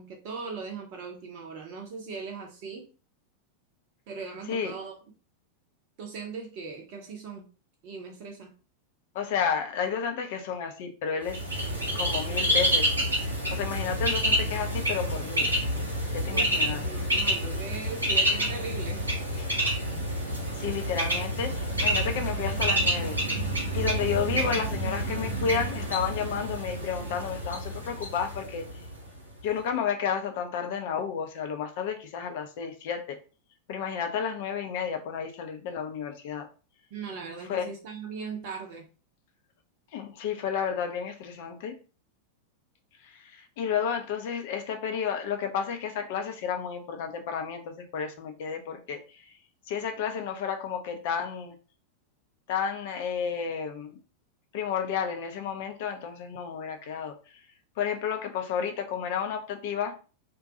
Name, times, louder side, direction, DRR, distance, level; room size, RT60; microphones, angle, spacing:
voice 1, 0.0-2.9 4.1-4.9 6.0-7.5 7.8-8.5 16.3-19.1 36.9-38.9, right 4 dB, 45° right, 1 dB, 0.6 m, -39 dB
voice 2, 9.1-11.4 11.9-12.9 13.3-15.5 16.1-16.8 19.4-19.5 20.6-23.4 23.7-28.7 29.4-33.2 33.7-36.5 37.5-37.7 39.9-41.8 43.0-49.2 49.7-51.6 52.5-54.0 54.5-57.1 57.8-60.0, left 7 dB, 50° left, 5 dB, 0.5 m, -31 dB
Bird, 11.3-29.0, equal, 80° right, 1.0 m, -28 dB
2.5 x 2.2 x 2.6 m, 0.34 s
figure-of-eight pair, 90°, 0 cm